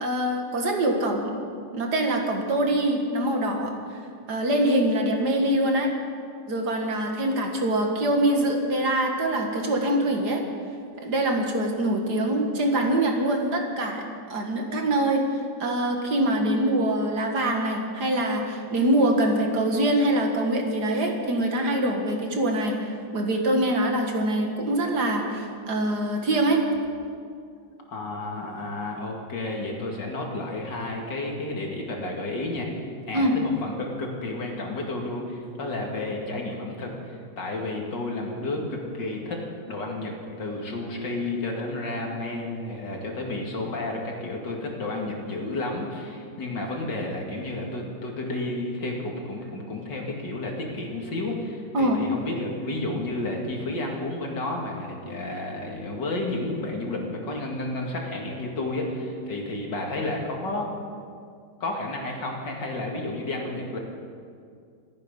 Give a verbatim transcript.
Ờ, có rất nhiều cổng, nó tên là cổng Tori, nó màu đỏ, ờ, lên hình là đẹp mê ly luôn đấy. Rồi còn uh, thêm cả chùa Kiyomizu-dera, tức là cái chùa Thanh Thủy ấy. Đây là một chùa nổi tiếng trên toàn nước Nhật luôn, tất cả ở các nơi uh, khi mà đến mùa lá vàng này, hay là đến mùa cần phải cầu duyên hay là cầu nguyện gì đấy ấy, thì người ta hay đổ về cái chùa này. Bởi vì tôi nghe nói là chùa này cũng rất là uh, thiêng ấy. À, à, ok, vậy tôi sẽ nốt lại hai cái cái địa điểm mà bạn gợi ý nha. À, ừ. Tới một phần cực cực kỳ quan trọng với tôi luôn, đó là về trải nghiệm ẩm thực. Tại vì tôi là một đứa cực kỳ thích đồ ăn Nhật, từ sushi cho tới ramen cho tới mì soba các kiểu, tôi thích đồ ăn Nhật dữ lắm. Nhưng mà vấn đề là kiểu như là tôi tôi tôi đi theo cũng cũng cũng cũng theo cái kiểu là tiết kiệm một xíu. Thì, ừ. thì không biết là ví dụ như là chi phí ăn uống bên đó mà với những bạn du lịch mà có ngân ngân ngân sách hạn như tôi á, thì thì bà thấy là có có khả năng hay không, hay hay là ví dụ như đi ăn bên Nhật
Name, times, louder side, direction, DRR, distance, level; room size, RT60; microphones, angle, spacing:
voice 1, 0.0-1.4 1.7-3.7 4.3-5.9 6.5-10.4 11.0-14.0 14.3-15.2 15.6-22.8 23.1-26.6 33.1-33.4 51.7-52.0, right 1 dB, 60° right, 2 dB, 2.3 m, -24 dB
voice 2, 27.9-39.4 39.7-40.1 40.4-60.7 61.6-63.8, left 2 dB, 70° left, 0 dB, 2.8 m, -31 dB
26.5 x 9.2 x 5.4 m, 2.3 s
omnidirectional pair, 2.0 m